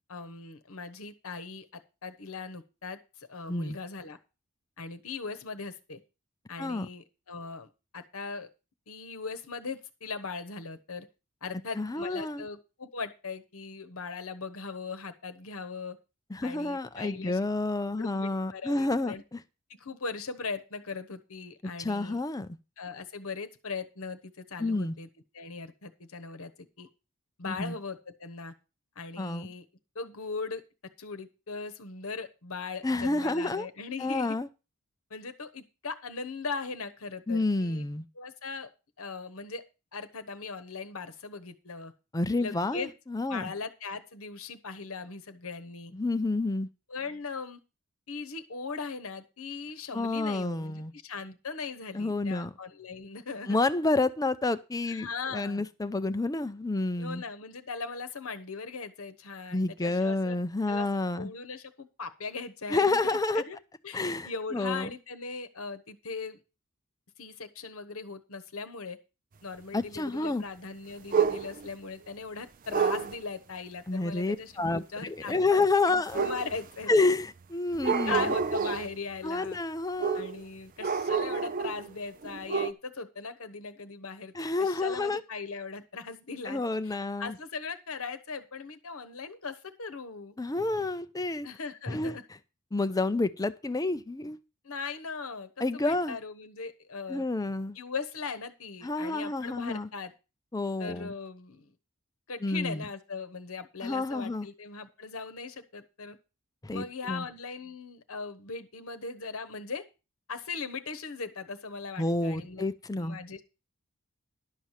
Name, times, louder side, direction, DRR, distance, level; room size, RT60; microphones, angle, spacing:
voice 1, 0.1-4.2 4.8-6.0 6.5-8.5 8.9-11.1 11.4-16.0 16.4-17.4 18.0-19.2 19.7-22.2 22.8-25.1 25.3-26.9 27.4-28.5 29.0-29.6 29.9-30.6 31.0-34.4 35.1-37.8 38.2-38.7 39.0-39.6 39.9-41.9 42.4-42.9 43.3-45.9 46.9-47.6 48.1-53.6 54.9-55.6 57.0-60.4 60.7-60.9 61.2-63.6 63.8-66.4 67.2-69.0 69.4-75.6 76.1-76.9 77.9-79.6 80.1-84.3 84.6-90.4 91.4-92.2 94.6-97.2 97.7-100.1 100.8-101.7 102.3-106.2 106.7-109.8 110.3-112.6 113.0-113.4, left 4 dB, 70° left, 11 dB, 1.1 m, -39 dB
voice 2, 6.6-6.9 11.8-12.5 16.3-19.4 21.8-22.5 24.6-24.9 27.5-27.7 29.2-29.5 32.8-33.7 34.0-34.5 37.3-38.0 42.1-43.5 45.9-46.7 49.9-50.9 51.9-52.5 53.5-55.1 55.3-57.2 59.5-61.3 62.7-63.4 63.9-64.9 69.7-70.4 73.9-76.2 76.9-78.3 79.2-80.2 84.3-85.2 86.5-87.4 90.4-91.5 91.9-92.2 92.7-94.4 95.6-96.2 97.1-97.8 98.8-99.9 100.5-101.1 102.4-102.8 103.8-104.5 106.6-107.3 112.0-113.2, left 2 dB, 15° left, 11 dB, 0.5 m, -29 dB
sound 1, 71.1-71.7 72.7-73.1 76.1-76.8 77.7-78.9 80.0-80.4 80.8-81.9 82.2-82.7, right 6 dB, 40° right, 0.5 m, -29 dB
11.5 x 4.7 x 7.4 m, 0.30 s
head